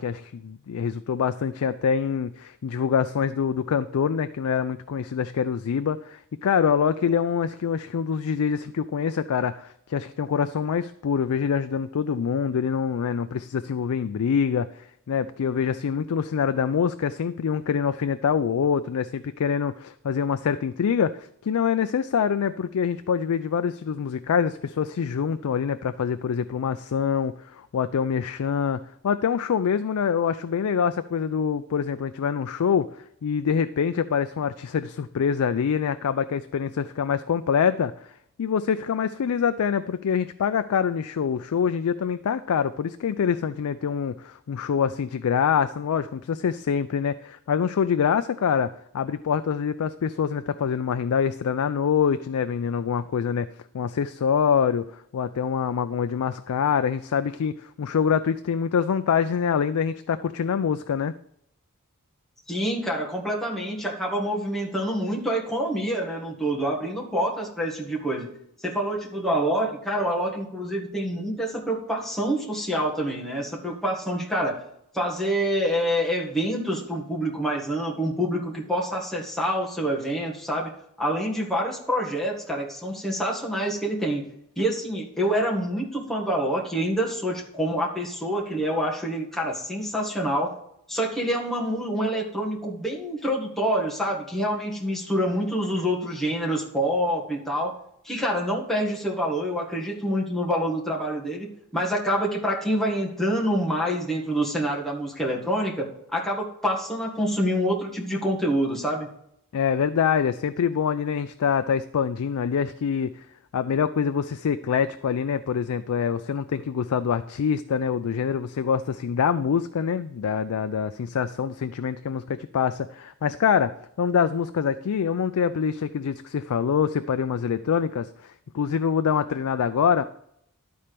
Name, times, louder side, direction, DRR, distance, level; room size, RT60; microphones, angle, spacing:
voice 1, 0.0-32.9 33.2-38.1 38.4-53.5 53.7-61.1 109.5-113.2 113.5-130.0, left 7 dB, 75° left, 11 dB, 0.4 m, -25 dB
voice 2, 62.5-68.3 68.6-74.6 74.9-80.7 81.0-84.3 84.6-90.6 90.9-97.7 98.0-109.1, equal, ahead, -3 dB, 1.7 m, -26 dB
12.0 x 4.3 x 5.1 m, 0.72 s
head